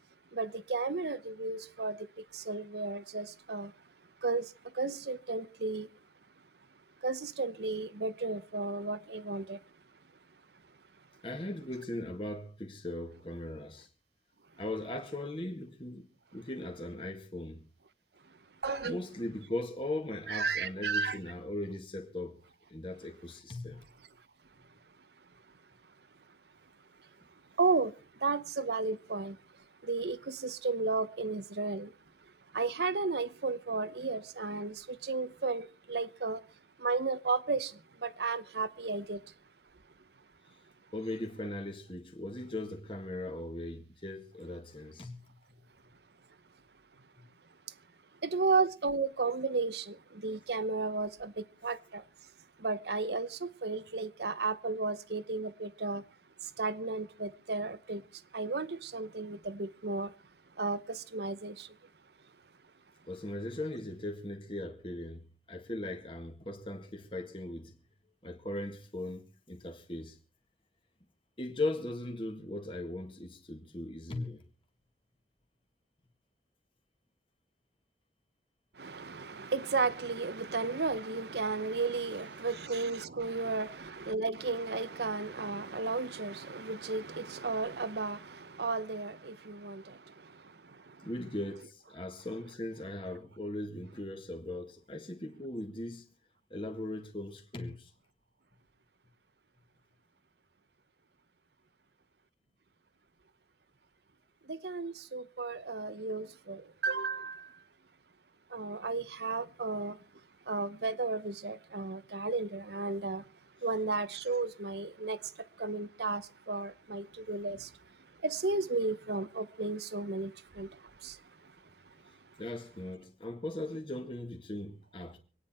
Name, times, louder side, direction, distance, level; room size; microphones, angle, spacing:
voice 1, 0.3-2.0 2.3-3.7 4.2-4.4 4.8-5.9 7.0-9.6 18.6-18.9 20.3-21.2 27.6-27.9 28.2-29.4 29.9-31.9 32.5-34.8 35.0-36.4 36.8-37.7 38.0-39.2 48.2-50.0 50.2-52.0 52.6-56.0 56.6-58.0 58.3-60.1 60.6-61.7 78.8-90.0 104.5-107.5 108.5-110.0 110.5-113.2 113.6-115.2 115.6-117.7 118.2-120.3 120.6-120.7 121.0-121.1, right 3 dB, 70° right, 0.9 m, -33 dB
voice 2, 11.2-13.9 14.6-16.1 16.3-17.6 18.8-22.4 22.7-23.8 40.9-45.2 63.1-65.2 65.5-67.8 68.2-70.2 71.4-74.4 91.0-96.0 96.5-97.9 117.5-117.6 122.4-125.2, left 1 dB, 30° left, 1.8 m, -39 dB
25.5 x 9.7 x 4.4 m
head